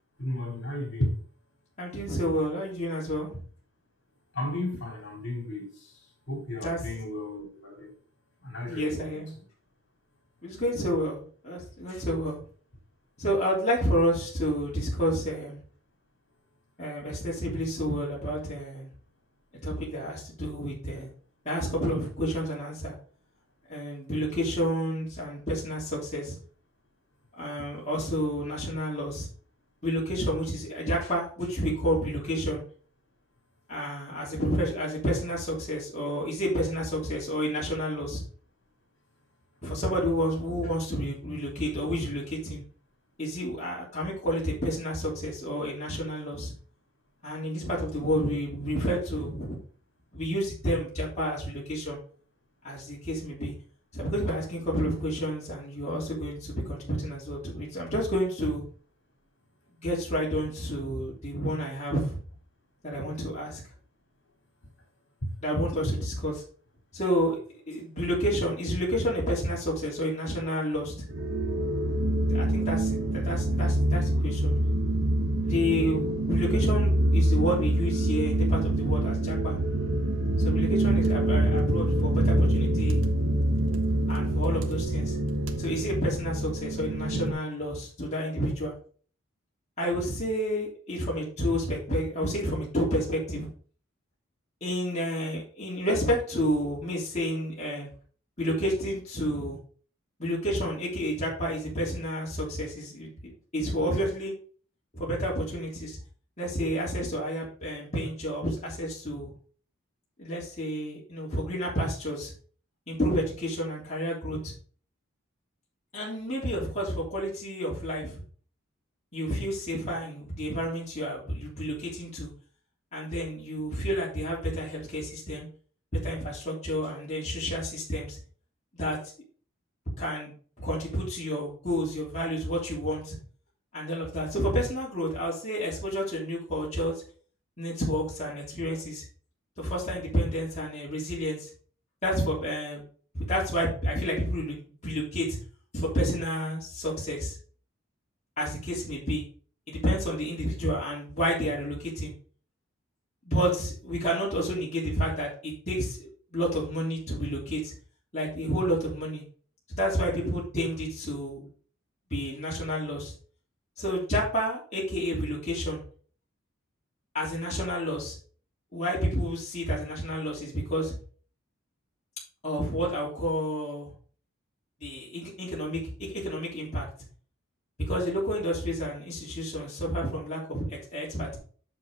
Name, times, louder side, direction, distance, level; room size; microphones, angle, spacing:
voice 1, 0.2-1.1 4.3-6.0 6.3-7.9 8.4-9.2 65.2-65.3, left 1 dB, 60° left, 3.8 m, -33 dB
voice 2, 1.8-3.3 6.6-6.8 8.7-9.3 10.4-12.4 13.2-15.6 16.8-18.9 19.6-21.1 21.4-22.9 23.7-26.3 27.4-29.3 29.8-32.6 33.7-38.2 39.6-42.6 43.2-46.5 47.2-49.6 50.1-52.0 52.6-53.5 53.9-58.6 59.8-62.2 62.8-63.6 65.4-66.3 66.9-67.4 67.7-70.9 72.3-74.5 75.4-79.6 80.4-83.0 84.1-85.2 85.6-88.7 89.8-93.5 94.6-97.9 98.4-99.6 100.2-103.1 103.5-104.3 104.9-106.0 106.4-109.3 110.2-112.3 112.9-114.5 115.9-118.2 119.1-122.3 122.9-125.5 126.0-128.2 128.7-129.0 130.0-133.1 133.7-137.0 137.6-139.0 139.6-141.5 142.0-142.8 143.1-144.5 144.8-145.4 145.7-147.4 148.4-149.2 149.7-152.1 153.2-157.7 158.1-159.2 159.7-161.5 162.1-163.1 163.8-165.8 167.1-168.1 168.7-170.9 172.4-173.9 174.8-175.8 176.1-176.8 177.9-181.4, equal, 35° left, 3.3 m, -30 dB
sound 1, 71.1-87.3, right 1 dB, 70° right, 1.2 m, -26 dB
7.6 x 7.1 x 3.7 m
head